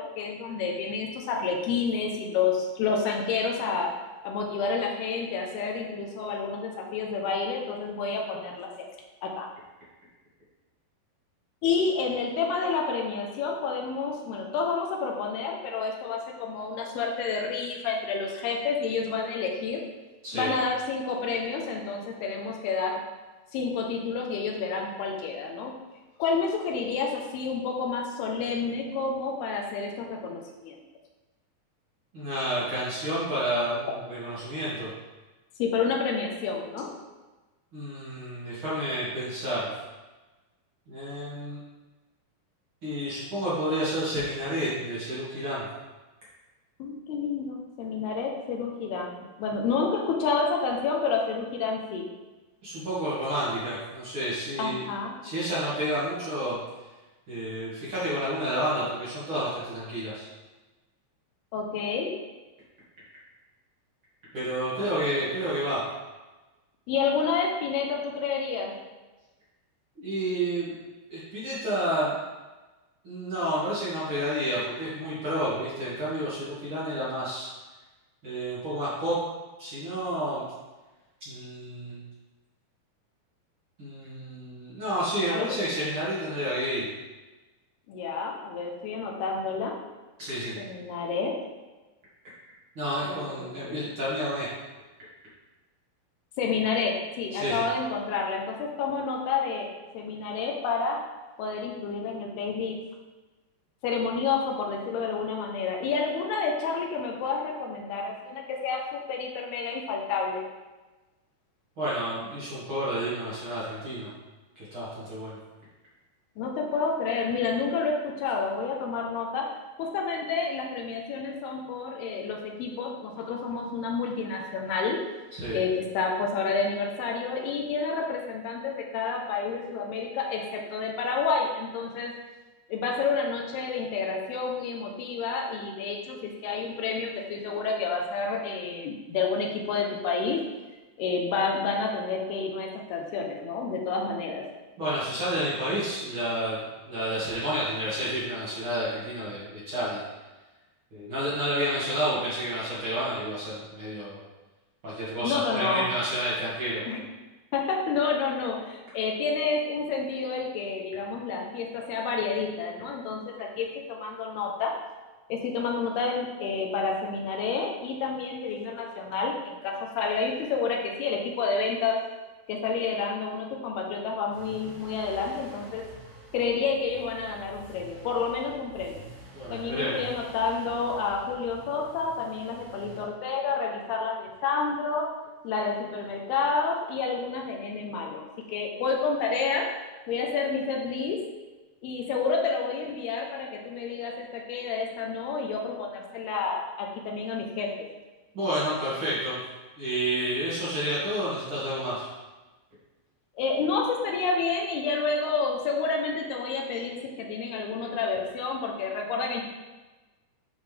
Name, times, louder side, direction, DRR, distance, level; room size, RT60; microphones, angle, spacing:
voice 1, 0.0-3.9 4.2-8.7 9.2-9.5 11.6-19.8 20.3-23.0 23.5-25.7 26.2-30.8 35.6-36.9 46.8-52.0 54.6-55.2 61.5-62.1 66.9-68.7 85.3-85.6 87.9-89.8 90.6-91.4 93.0-93.8 96.4-101.0 101.4-102.8 103.8-110.4 116.4-119.5 119.8-125.0 125.5-132.1 132.7-140.4 141.0-144.4 155.2-155.9 156.9-157.0 157.5-164.7 165.3-172.0 172.5-175.8 176.3-179.1 179.5-185.1 185.4-189.7 190.1-191.2 191.8-197.9 203.4-209.4, left 5 dB, 80° left, 1 dB, 2.8 m, -29 dB
voice 2, 32.1-34.9 37.7-39.7 40.9-41.6 42.8-45.6 52.6-54.8 55.2-56.6 57.3-60.3 64.3-65.8 70.0-70.8 71.1-72.1 73.0-77.5 78.2-79.2 79.6-80.4 81.3-82.0 83.8-86.9 90.2-90.5 92.8-94.5 97.3-97.6 111.8-114.1 114.6-115.4 125.3-125.6 144.8-150.0 150.9-154.2 154.8-156.8 179.3-180.0 198.3-199.4 199.8-202.1, equal, 40° right, -10 dB, 2.2 m, -30 dB
sound 1, 174.3-183.0, right 3 dB, 80° right, 4.2 m, -48 dB
9.3 x 5.1 x 3.4 m, 1.2 s
omnidirectional pair, 4.6 m